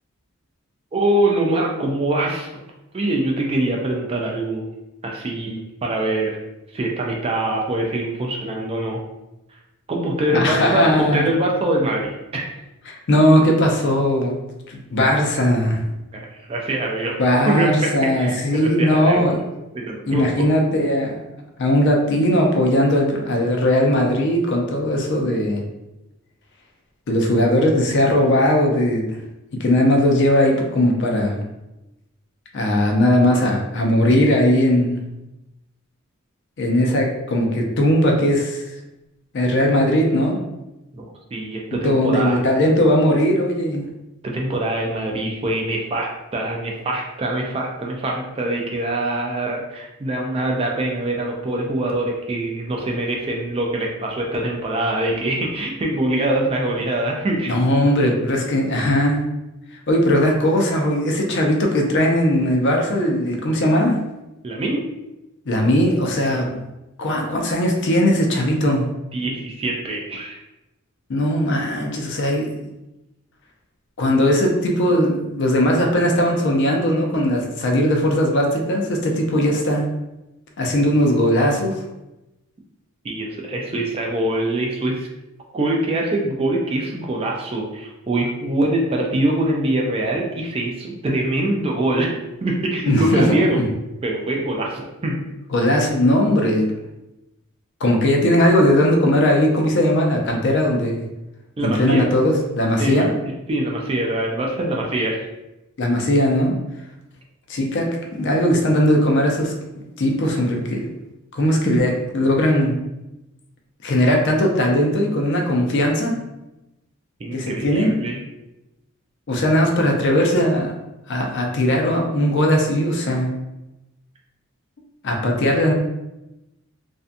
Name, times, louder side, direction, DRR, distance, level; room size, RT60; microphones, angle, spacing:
voice 1, 0.9-2.6 2.9-4.6 5.0-6.4 6.7-9.0 9.9-12.4 16.1-17.2 17.5-19.4 19.7-20.3 40.9-41.0 41.3-42.4 44.2-57.8 64.4-64.8 69.1-70.4 83.0-85.1 85.5-92.1 92.4-93.7 94.0-95.2 101.6-102.1 102.8-105.2 111.6-111.8 117.2-118.2, right 1 dB, 25° right, 0 dB, 0.3 m, -24 dB
voice 2, 10.3-11.3 12.9-14.4 14.7-15.8 17.2-19.4 20.1-21.2 21.6-25.6 27.1-29.0 29.6-31.4 32.5-35.0 36.6-38.6 39.3-40.4 41.8-43.9 57.5-59.2 59.9-64.0 65.5-66.6 67.0-68.8 71.1-72.7 74.0-79.9 80.6-81.8 92.9-93.6 95.5-96.7 97.8-101.1 101.6-103.1 105.8-106.5 107.5-110.8 111.3-112.7 113.8-116.2 117.3-117.9 119.3-120.7 121.1-123.3 125.0-125.7, equal, 55° left, 1 dB, 0.5 m, -19 dB
2.5 x 2.2 x 2.5 m, 0.96 s
head